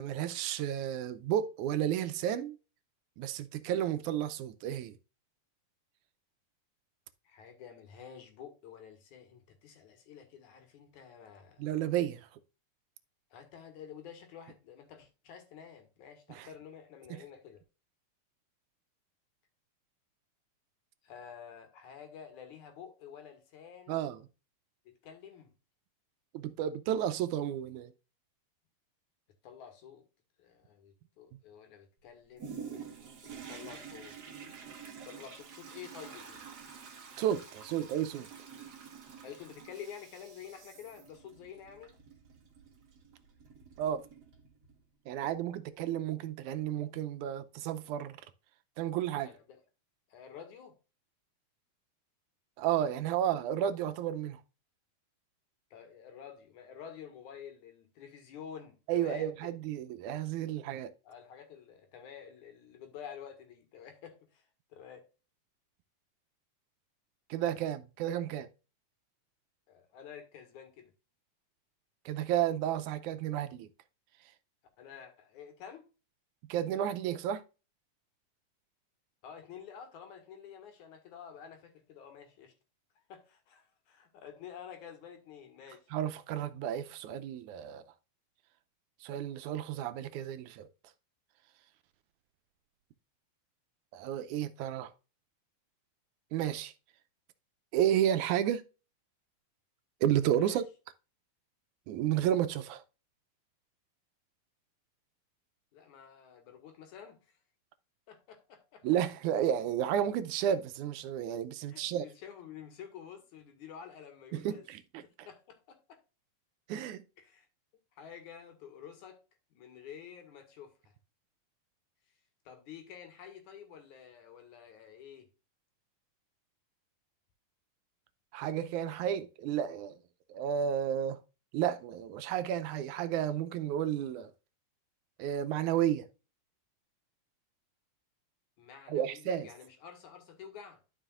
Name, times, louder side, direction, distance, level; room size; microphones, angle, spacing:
voice 1, 0.0-2.6 3.2-5.0 11.6-12.3 16.3-16.5 17.1-17.2 23.9-24.2 26.3-27.9 37.2-38.3 43.8-44.0 45.1-48.2 48.8-49.3 52.6-54.4 58.9-60.9 67.3-68.5 72.1-73.7 76.4-77.4 85.9-87.8 89.0-90.7 93.9-94.9 96.3-96.7 97.7-98.6 100.0-100.6 101.9-102.8 108.8-112.1 114.3-115.3 116.7-117.0 128.3-130.0 130.3-131.2 131.5-134.3 135.2-136.1 138.9-139.5, right 10 dB, 80° right, 2.0 m, -32 dB
voice 2, 7.2-11.7 13.3-17.6 21.0-24.0 24.9-25.5 29.4-30.0 30.4-32.6 33.2-34.1 35.0-36.4 39.2-42.0 49.2-49.6 50.1-50.8 55.7-59.6 61.0-64.4 64.7-65.1 69.7-70.9 74.8-75.9 79.2-82.5 83.0-85.8 100.3-100.6 105.7-107.4 108.1-108.8 111.6-114.6 115.3-116.0 117.2-117.5 118.0-119.2 119.5-120.9 122.5-125.3 138.6-140.8, left 8 dB, 75° left, 3.0 m, -50 dB
Toilet flush, 32.4-44.8 45.3-45.4, right 6 dB, 45° right, 1.4 m, -49 dB
12.0 x 5.5 x 2.4 m
omnidirectional pair, 3.6 m